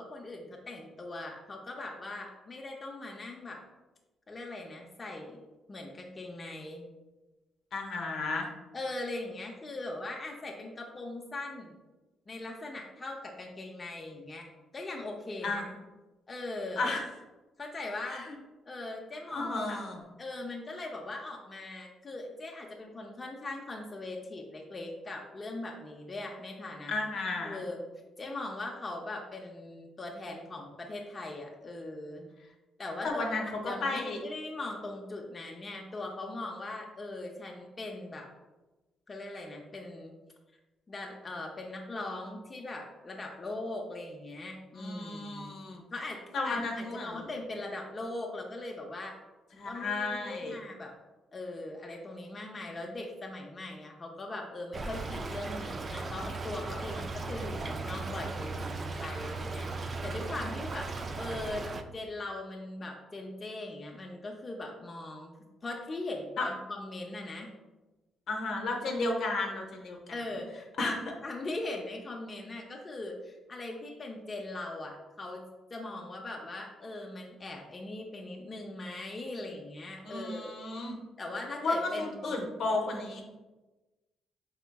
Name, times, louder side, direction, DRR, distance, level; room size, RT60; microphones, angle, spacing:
voice 1, 0.0-3.6 4.3-5.4 5.7-6.8 8.7-11.8 12.3-14.5 14.7-15.7 16.3-16.9 17.6-18.3 18.7-19.8 20.2-26.9 27.4-27.8 28.2-32.3 32.8-33.3 33.7-38.3 39.1-40.1 40.9-45.6 45.9-49.2 49.6-50.9 51.3-65.3 65.6-67.5 70.1-75.4 75.7-80.5 81.2-82.3, left 2 dB, 30° left, 0 dB, 0.5 m, -40 dB
voice 2, 7.7-8.5 15.4-15.7 16.8-17.0 18.1-18.3 19.3-20.0 26.9-27.6 33.0-33.4 33.8-34.2 44.8-45.8 46.3-47.3 49.6-50.6 66.4-66.5 68.3-70.2 70.8-70.9 80.0-81.0 81.6-83.4, left 3 dB, 65° left, 1 dB, 0.7 m, -33 dB
Stream / Trickle dribble, 54.7-61.8, right 3 dB, 40° right, 0.3 m, -37 dB
4.4 x 3.6 x 2.2 m, 1.1 s
cardioid pair, 90°, 0 cm